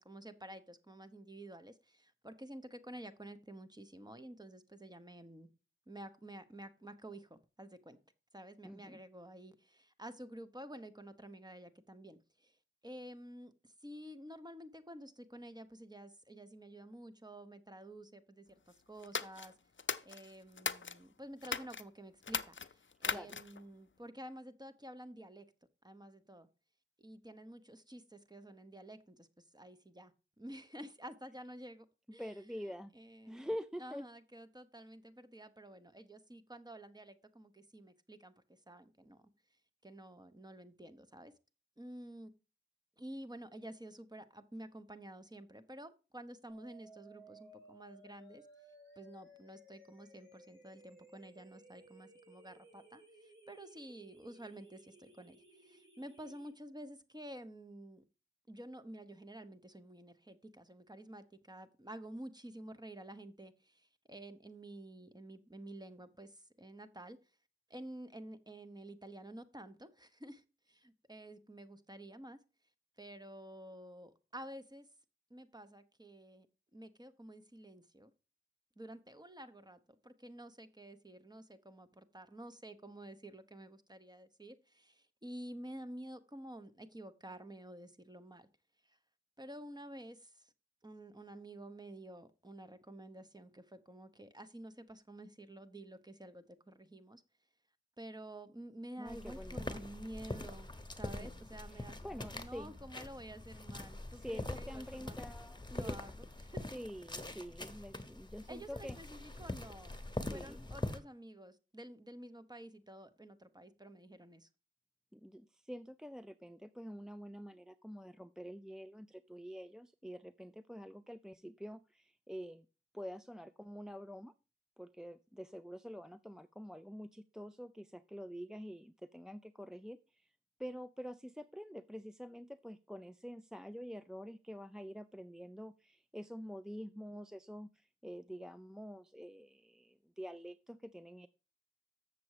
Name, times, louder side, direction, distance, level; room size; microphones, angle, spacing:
voice 1, 0.0-5.5 5.9-8.0 8.3-12.6 12.8-19.5 20.0-25.4 25.8-26.5 27.0-31.8 32.1-32.7 32.9-33.5 33.8-39.3 39.8-41.3 41.8-42.3 43.0-48.5 49.0-55.4 55.6-58.0 58.5-67.2 67.7-72.4 73.0-74.9 75.3-76.5 76.7-78.1 78.8-88.5 88.8-89.0 89.4-90.5 90.8-97.2 98.0-105.2 105.7-106.1 106.4-106.7 108.5-109.9 110.3-114.5, right 1 dB, 20° right, 1.0 m, -51 dB
voice 2, 8.6-9.0 23.1-23.4 32.2-32.9 33.3-34.1 99.0-99.8 101.2-102.7 104.1-106.0 106.7-109.0 110.2-110.7 115.1-122.7 122.9-124.3 124.8-130.3 130.6-141.3, equal, 5° right, 0.3 m, -47 dB
sound 1, 19.0-21.0 21.4-21.8 22.2-23.6, left 5 dB, 65° left, 0.5 m, -38 dB
sound 2, 46.5-56.5, right 1 dB, 65° right, 4.5 m, -60 dB
sound 3, 99.1-111.0, left 2 dB, 20° left, 1.0 m, -44 dB
7.3 x 6.9 x 4.8 m
wide cardioid pair, 55°, 21 cm